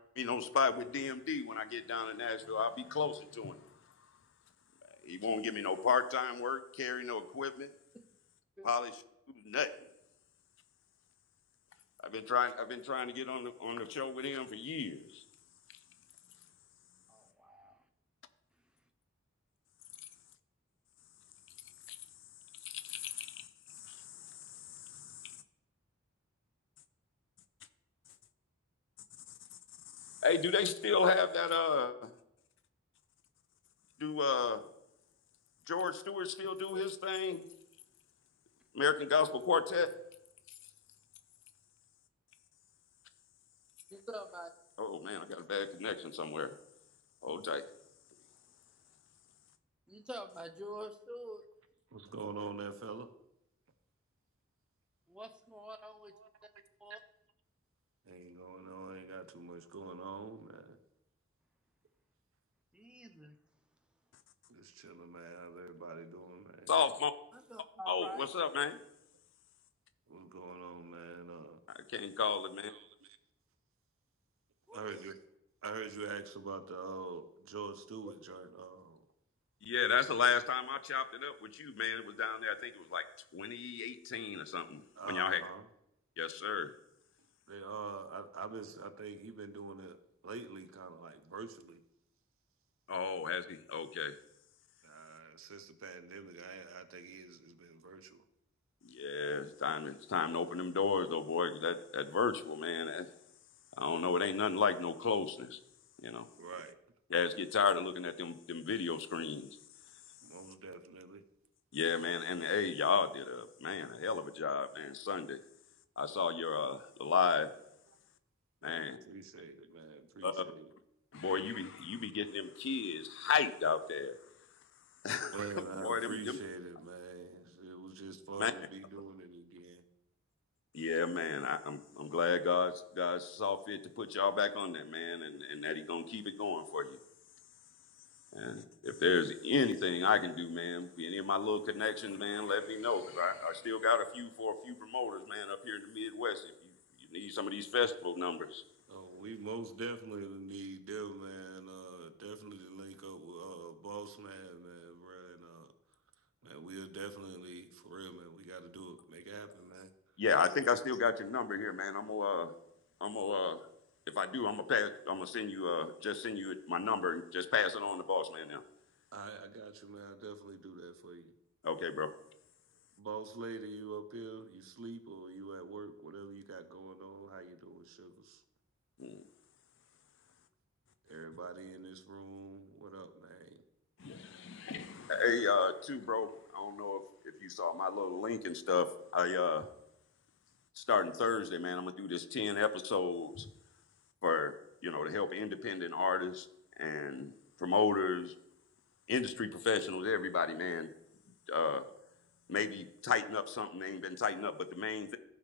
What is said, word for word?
you know, spot with D M D when I get down to Nashville. I'll be closer to him. He won't give me no part-time work, carry no equipment, polish nothing. I've been trying. I've been trying to get on the on the show with him for years. Oh wow! Hey, do they still have that? Uh, do uh, George Stewart still do his thing? American Gospel Quartet. Oh man, I got a bad connection somewhere. Hold tight. You talking about George Stewart? What's going on there, fella? What's going on with you, boy? Ain't going on. Ain't got too much going on, man. Jesus. Just chilling, man. How's everybody doing, man? Soft, Mo. Oh, right. What's up, man? What's going on, man? Uh, I can't call it, man. I heard you. I heard you ask about the uh, George Stewart joint. Uh, yeah, that's the last time I chopped it up with you, man. It was down there. I think it was like twenty eighteen or something when uh-huh. y'all had. Yes, sir. They, uh, I, I been. I think he been doing it lately, kind of like virtually. Oh, has he? Okay. Uh, since the pandemic, I, I think he has been virtual. Yeah, it's time. It's time to open them doors, though, boy. That that virtual, man. That, I don't know. It ain't nothing like no closeness, you know. Right. Guys get tired of looking at them them video screens. Most definitely. Yeah, man. And hey, y'all did a man a hell of a job, man. Sunday, I saw your uh, live, man. Appreciate it, man. Appreciate uh, it. Boy, you be you be getting them kids hyped out there. Man, I boy, appreciate them, it, man. It was just fun man. to be doing it again. Yeah, man. I, I'm I'm glad God God saw fit to put y'all back on that, man, and, and that He gonna keep it going for you. And if there's anything I can do, man, any of my little connections, man, let me know. Cause I, I still got a few for a few promoters, man, up here in the Midwest. If you, you need some of these festival numbers. Oh, we most definitely need them, man. Uh, definitely link up with uh, Boss Man, man, bro. And, uh, man, we'll definitely, for real, man, we got to do it, make it happen, man. Yeah, I think I still got your number here, man. I'm gonna, uh, I'm gonna, uh, if I do, I'm gonna pass. I'm gonna send you, uh, just send you my number and just pass it on to Boss Man now. All right, I got you, man. I'll definitely do that for you. Okay, bro. Boss Lady, you up here? You sleep or you at work? Whatever you got going on, how you doing, Sugars? Mm. Everybody in this room, what up, man? Hey, uh, too, bro. I don't know if, if you saw my little link and stuff. I uh, starting Thursday, man. I'm gonna do this ten episodes for you know to help independent artists and promoters, industry professionals, everybody, man. Uh, maybe tighten up something they ain't been tightened up, but the main thing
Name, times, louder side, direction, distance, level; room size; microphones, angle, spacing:
voice 1, 0.2-3.6 5.0-7.7 8.6-8.9 9.4-9.7 12.0-15.2 21.9-22.0 22.7-23.3 30.2-32.1 34.0-34.6 35.7-37.5 38.7-39.9 44.8-46.5 47.2-47.6 66.7-67.1 67.9-68.8 71.9-72.7 79.6-83.0 83.3-84.8 85.1-85.4 86.2-86.7 92.9-94.1 98.8-103.1 103.8-105.6 106.0-106.3 107.1-109.5 111.7-115.4 116.0-117.5 118.6-119.0 120.2-120.5 121.1-124.2 125.0-125.4 125.8-126.4 128.4-128.5 130.7-137.0 138.3-146.7 147.1-148.6 160.2-162.5 163.0-163.6 164.2-168.6 171.6-172.1 179.0-179.2 184.0-188.9 189.1-189.7 190.8-193.5 194.2-194.5 194.8-196.5 196.8-197.3 197.6-198.3 199.1-200.9 201.5-201.8 202.5-205.2, left 6 dB, 65° left, 0.5 m, -33 dB
voice 2, 17.1-17.8 43.9-44.5 49.9-51.4 55.1-56.2 56.8-57.0 62.7-63.4 67.3-68.3 74.7-75.0 78.0-78.1, equal, 5° right, 0.6 m, -47 dB
voice 3, 51.9-53.1 56.1-56.3 58.1-60.8 64.5-66.7 70.1-71.6 72.7-73.2 74.7-75.2 75.6-79.0 85.0-85.7 87.5-90.0 90.2-91.8 94.8-98.2 106.4-106.7 110.2-111.2 113.7-113.8 118.6-120.7 125.3-129.8 148.9-155.7 156.4-159.9 169.1-171.3 173.0-178.4 181.0-183.6, right 4 dB, 75° right, 0.7 m, -46 dB
14.5 x 5.0 x 3.4 m
head